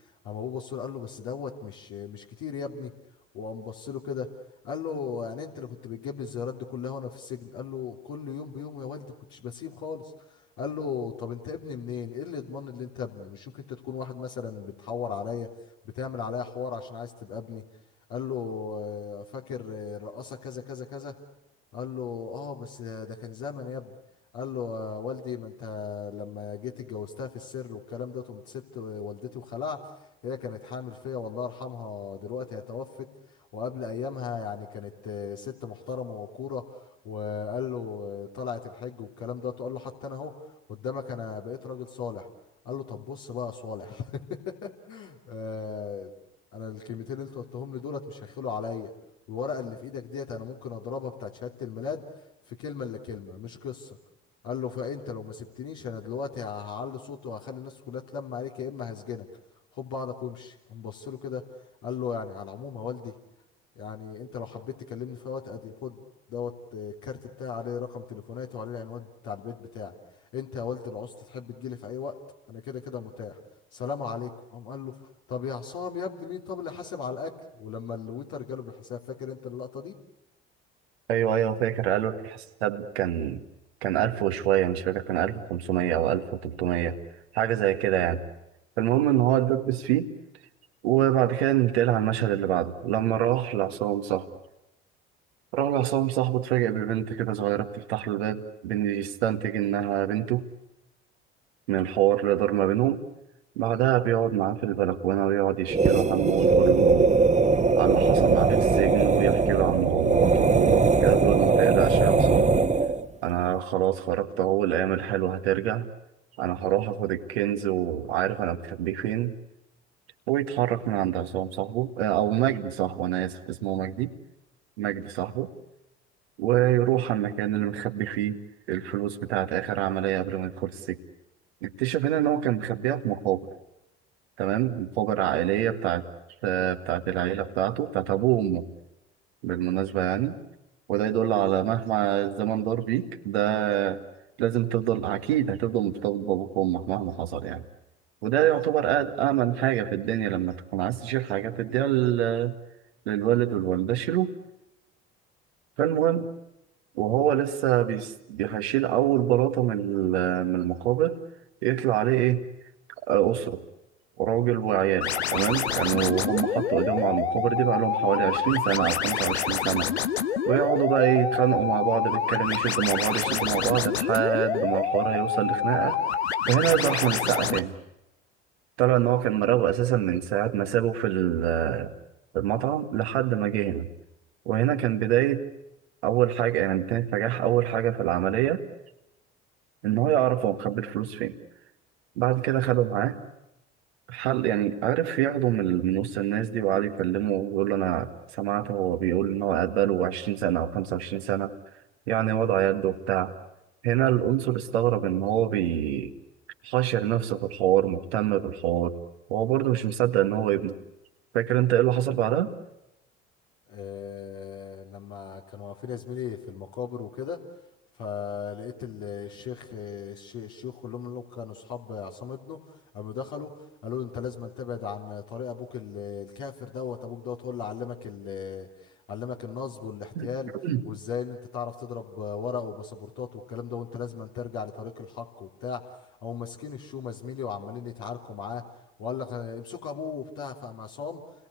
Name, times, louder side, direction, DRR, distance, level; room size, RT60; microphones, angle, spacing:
voice 1, 0.2-2.9 3.3-4.3 4.6-9.0 9.3-15.5 15.9-17.6 18.1-21.1 21.7-23.9 24.3-29.8 30.2-33.1 33.5-40.4 40.7-42.3 42.6-46.1 46.5-48.9 49.3-52.0 52.5-54.0 54.4-59.3 59.7-61.4 61.8-63.1 63.7-66.0 66.3-69.9 70.3-72.2 72.5-73.4 73.7-74.9 75.3-79.9 213.7-217.4 217.9-222.6 222.9-230.5 230.8-235.8 236.2-238.6 239.0-241.2, left 6 dB, 65° left, -1 dB, 3.5 m, -36 dB
voice 2, 81.1-83.4 83.8-87.0 87.3-88.2 88.8-90.1 90.8-94.3 95.5-100.4 101.7-103.0 103.6-107.2 107.8-112.5 113.2-115.9 116.4-119.4 120.3-124.1 124.8-125.5 126.4-128.4 128.7-131.0 131.6-133.5 134.4-136.1 136.4-138.6 139.4-140.3 140.9-144.0 144.4-147.6 148.2-152.6 153.1-154.4 155.8-156.3 157.0-161.2 161.6-162.4 163.1-163.6 164.2-169.9 170.5-176.0 176.5-177.7 178.8-181.9 182.3-183.9 184.5-185.5 186.0-188.6 189.8-191.4 192.2-193.2 194.1-201.5 202.1-203.3 203.8-206.1 206.6-209.0 209.3-210.8 211.3-212.5 230.2-230.3 230.6-230.8, right 12 dB, 75° right, 5 dB, 2.1 m, -25 dB
sound 1, 105.7-113.1, right 4 dB, 20° right, 1.8 m, -21 dB
sound 2, 165.0-177.6, left 8 dB, 85° left, 1.0 m, -27 dB
30.0 x 21.5 x 8.4 m, 0.90 s
hypercardioid pair, 60°, 32 cm